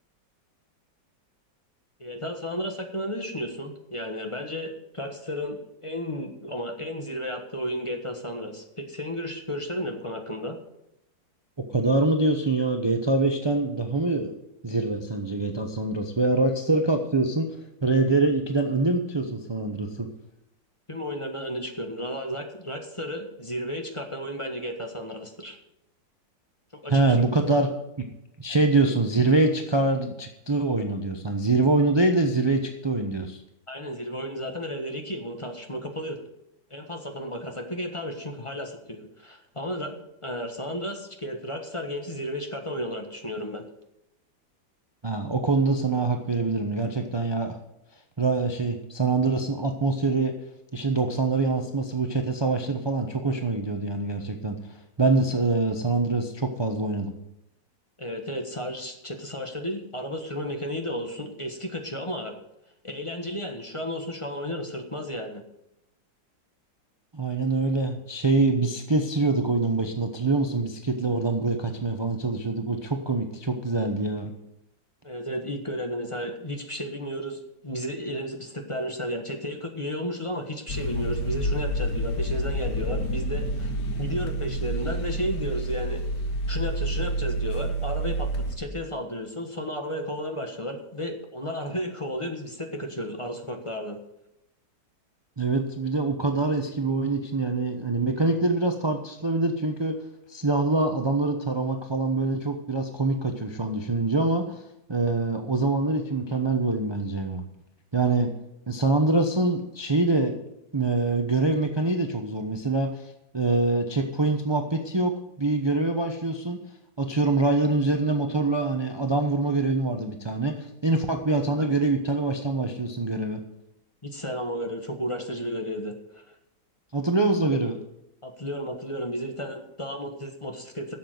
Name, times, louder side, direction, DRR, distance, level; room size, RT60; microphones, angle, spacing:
voice 1, 2.0-10.6 20.9-25.6 26.7-27.2 27.5-27.6 33.7-36.2 36.7-43.6 58.0-62.4 62.8-65.4 75.0-83.7 84.0-86.0 86.5-94.0 121.5-121.7 124.0-126.3 128.2-131.0, equal, 20° left, 4 dB, 1.3 m, -33 dB
voice 2, 11.7-14.3 14.6-17.5 17.8-20.1 26.9-27.7 28.0-28.1 28.4-33.4 45.0-47.6 48.2-50.3 50.7-54.5 55.0-57.1 67.1-74.3 95.4-100.0 100.3-104.6 104.9-107.4 107.9-108.3 108.7-110.3 110.7-116.6 117.0-123.4 126.9-127.8, right 3 dB, 30° right, 4 dB, 0.4 m, -24 dB
sound 1, 80.7-88.6, right 1 dB, 55° left, 1.9 m, -28 dB
11.5 x 7.6 x 7.8 m, 0.84 s
omnidirectional pair, 2.1 m